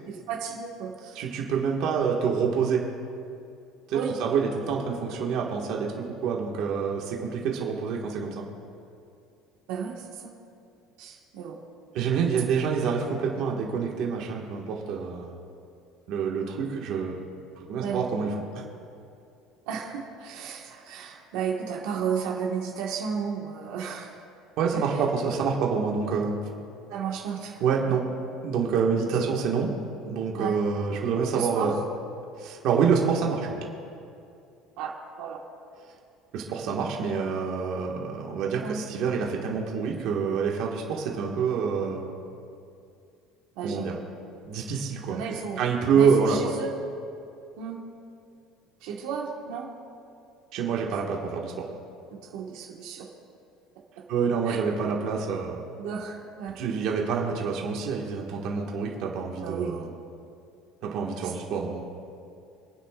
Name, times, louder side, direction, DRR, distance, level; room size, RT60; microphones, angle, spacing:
voice 1, 0.1-1.2 3.9-4.2 9.7-10.3 11.0-11.6 17.8-18.0 19.7-24.1 24.7-25.0 26.9-27.6 30.4-30.6 31.3-31.7 34.8-35.4 38.6-38.8 43.6-43.9 45.1-45.6 45.9-46.7 47.6-47.8 48.8-49.7 50.9-51.0 52.2-53.1 54.0-54.1 54.4-54.6 55.8-56.6 59.4-59.9 61.2-61.3, right 6 dB, 75° right, -1 dB, 1.6 m, -33 dB
voice 2, 1.1-2.8 3.9-8.4 11.9-15.3 16.1-17.2 17.6-18.3 18.5-18.6 24.6-26.4 27.6-28.0 28.4-29.7 30.0-31.7 32.4-33.6 36.3-42.1 43.6-43.9 44.4-45.2 45.6-46.5 50.5-51.7 54.1-55.6 56.5-59.9 60.8-61.8, right 6 dB, 55° right, -1 dB, 1.7 m, -27 dB
28.0 x 9.5 x 2.5 m, 2.5 s
cardioid pair, 165°, 0 cm